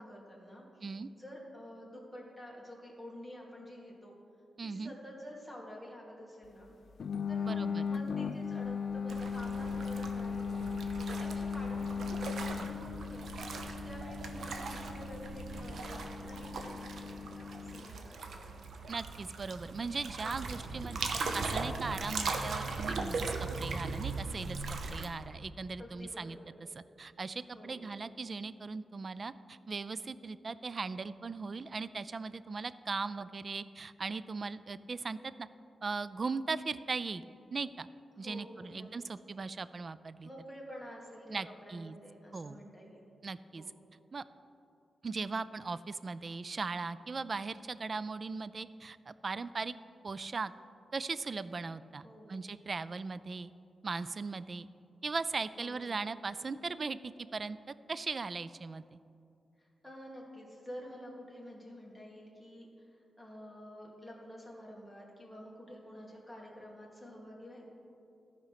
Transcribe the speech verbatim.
करताना हं. जर अ, दुपट्टा जो काही ओढणी आपण जी घेतो, ती हं, हं. सतत जर सावरावी लागत असेल ना, तर मग बरोबर. मन तिथेच अडकतं, म्हणजे कामात मनच लागत नाही. तर त्यापेक्षा काढून थोडंसं बाजूला ठेवून द्या. त्यावेळेस मग तुम्हाला कुठेतरी एक अ, नवीन काहीतरी भेटतं असं मला वाटतं. नक्कीच, बरोबर. म्हणजे ज्या गोष्टीमध्ये असं नाही का आराम म्हटल्यावर तुम्ही लूजच कपडे घाला, नाही का, सेलच कपडे घाला. एकंदरीत अगदी तुम्ही सांगितलं बरोबर. तसं. असे हो. कपडे घाला, की जेणेकरून तुम्हाला व्यवस्थितरित्या ते हँडल पण होईल आणि त्याच्यामध्ये तुम्हाला काम वगैरे आणि तुम्हाला ते सांगतात ना, अ, घुमता-फिरता येईल, नाही का, हो, हो. जेणेकरून एकदम नक्कीच. सोपी भाषा आपण वापरली तर. मोकळेपणा असेल त्या नक्कीच. कपड्यांमध्ये असं हो, म्हणता येईल. नक्कीच. हो. मग जेव्हा आपण ऑफिसमध्ये, शाळा किंवा बाहेरच्या घडामोडींमध्ये अ, पारंपरिक पोशाख कसे सुलभ बनवता? हो. म्हणजे ट्रॅव्हलमध्ये, मान्सूनमध्ये किंवा सायकलवर जाण्यापासून तर बैठकीपर्यंत कसे घालायचे मग ते? अ, नक्कीच. जर मला कुठे म्हणजे म्हणता येईल, की अ, लग्न समारंभात किंवा मग कुठे कोणाच्या कार्यक्रमात सहभागी व्हाय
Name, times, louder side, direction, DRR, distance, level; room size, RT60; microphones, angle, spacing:
voice 1, 0.0-4.1 4.6-6.8 7.3-10.6 11.2-13.3 13.8-18.5 20.1-20.5 25.8-26.5 27.5-27.8 38.2-38.9 40.2-43.1 43.5-43.8 52.0-52.4 55.6-56.0 59.6-67.6, equal, ahead, -3 dB, 2.1 m, -49 dB
voice 2, 4.6-4.9 7.4-7.8 18.9-21.1 21.3-26.4 26.8-35.5 35.8-37.2 37.5-37.9 38.2-40.3 41.3-42.0 42.3-42.6 43.2-43.7 44.1-44.2 45.0-49.7 50.0-50.5 50.9-53.5 53.8-54.7 55.0-58.8, right 4 dB, 45° right, 16 dB, 0.3 m, -38 dB
sound 1, 7.0-17.8, left 6 dB, 65° left, 0.4 m, -38 dB
sound 2, 9.1-25.1, right 4 dB, 75° right, 0.8 m, -39 dB
13.5 x 5.1 x 5.7 m, 2.6 s
cardioid pair, 85°, 0 cm